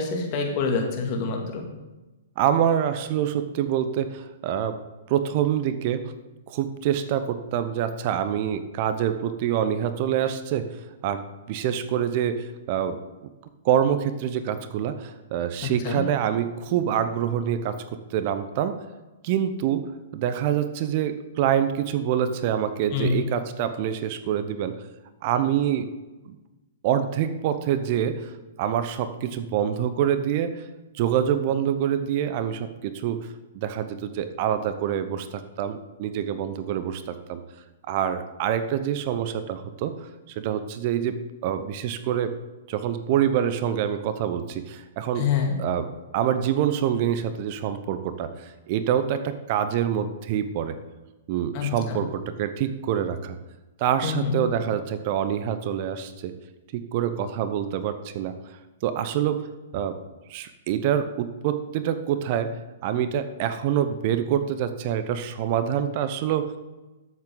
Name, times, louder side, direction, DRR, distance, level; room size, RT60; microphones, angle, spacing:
voice 1, 0.0-1.7 15.6-16.0 22.9-23.3 45.2-45.5 51.5-52.0 54.0-54.4, left 5 dB, 40° left, 1 dB, 2.5 m, -26 dB
voice 2, 2.4-4.8 5.1-6.1 6.5-13.0 13.6-17.8 18.1-18.8 19.2-24.8 25.2-25.9 26.2-26.4 26.8-30.6 30.9-33.3 33.5-37.4 37.9-41.2 41.4-42.3 42.7-45.3 45.6-45.9 46.1-50.7 51.3-53.4 53.8-56.3 56.7-60.0 60.3-66.5, right 9 dB, 45° right, 11 dB, 0.8 m, -26 dB
13.0 x 7.5 x 3.9 m, 1.1 s
hypercardioid pair, 115°, 0 cm